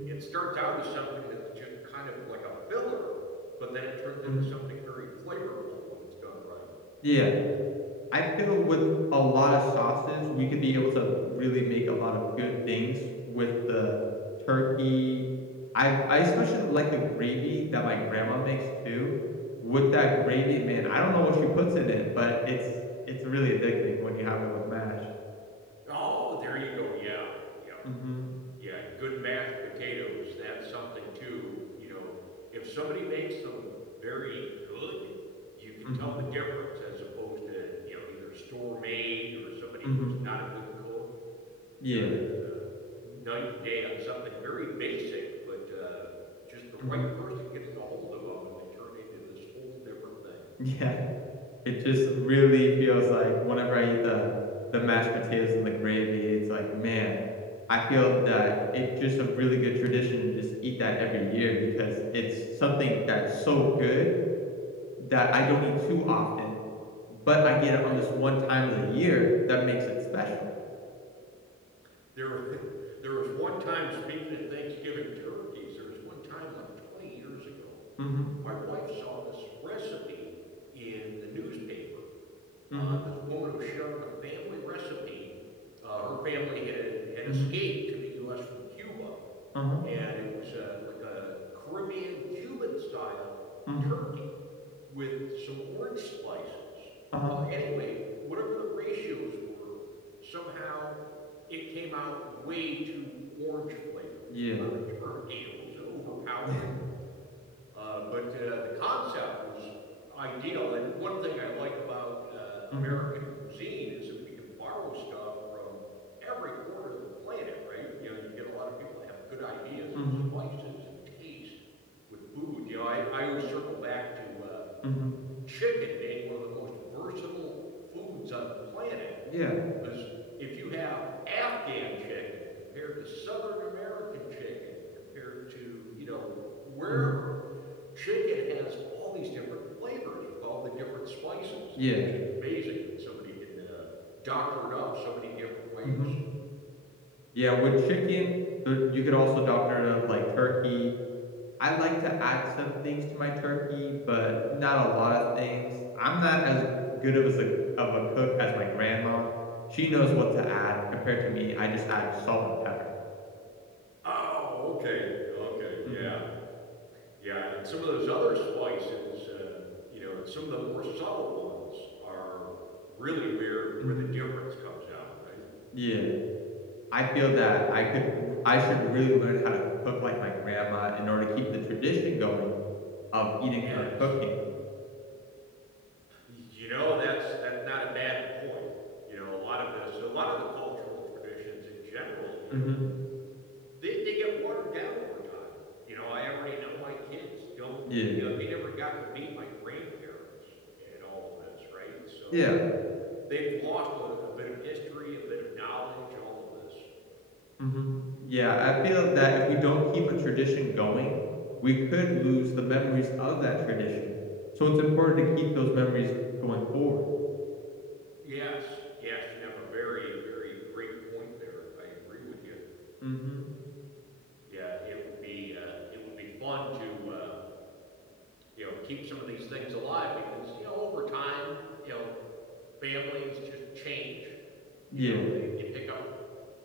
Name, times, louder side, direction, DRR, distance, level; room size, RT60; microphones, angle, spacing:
voice 1, 0.1-3.1 3.6-6.7 25.9-27.3 27.6-27.8 28.6-32.1 32.5-33.7 34.0-35.1 35.5-41.1 41.9-42.7 43.0-46.1 46.5-50.5 67.8-68.1 72.2-76.6 76.9-77.8 78.4-80.3 80.7-82.0 82.7-85.3 85.8-89.1 89.8-93.4 93.8-94.2 94.9-96.9 97.3-99.8 100.2-101.0 101.5-104.3 104.6-106.8 107.7-115.8 116.2-121.5 122.1-124.6 125.5-127.5 127.9-129.1 129.8-130.0 130.4-137.3 137.9-143.9 144.2-146.2 164.0-166.3 167.2-172.5 172.9-175.5 183.6-184.1 186.1-188.7 189.1-192.9 193.8-195.5 195.9-202.5 203.2-206.9 218.2-222.6 224.5-227.3 228.6-232.1 232.8-234.3 234.9-236.1, right 1 dB, 60° right, -1 dB, 3.3 m, -37 dB
voice 2, 8.1-8.8 9.1-13.0 13.3-14.0 14.5-15.2 15.7-18.6 18.8-19.1 19.6-22.6 23.1-25.0 27.8-28.3 35.8-36.2 39.8-40.2 41.8-42.2 46.8-47.1 50.6-51.0 51.7-54.3 54.7-57.2 57.7-64.1 65.0-66.6 67.1-70.3 78.0-78.3 82.7-83.0 87.2-87.5 89.5-89.8 93.7-93.9 97.1-97.4 104.3-104.7 106.5-106.6 112.7-113.0 119.9-120.3 124.8-125.1 129.3-129.6 136.9-137.1 141.8-142.1 145.8-146.1 147.3-148.3 148.6-150.9 151.6-157.5 157.8-159.3 159.7-162.9 165.9-166.2 173.8-174.1 175.7-176.1 176.9-179.6 179.8-181.3 181.5-182.5 183.1-184.4 192.5-192.9 197.9-198.2 202.3-202.6 207.6-207.9 208.2-211.2 211.6-214.2 214.6-216.1 216.4-217.0 223.0-223.5 234.9-235.3, left 1 dB, 80° left, 1 dB, 2.5 m, -27 dB
14.0 x 12.0 x 5.0 m, 2.5 s
head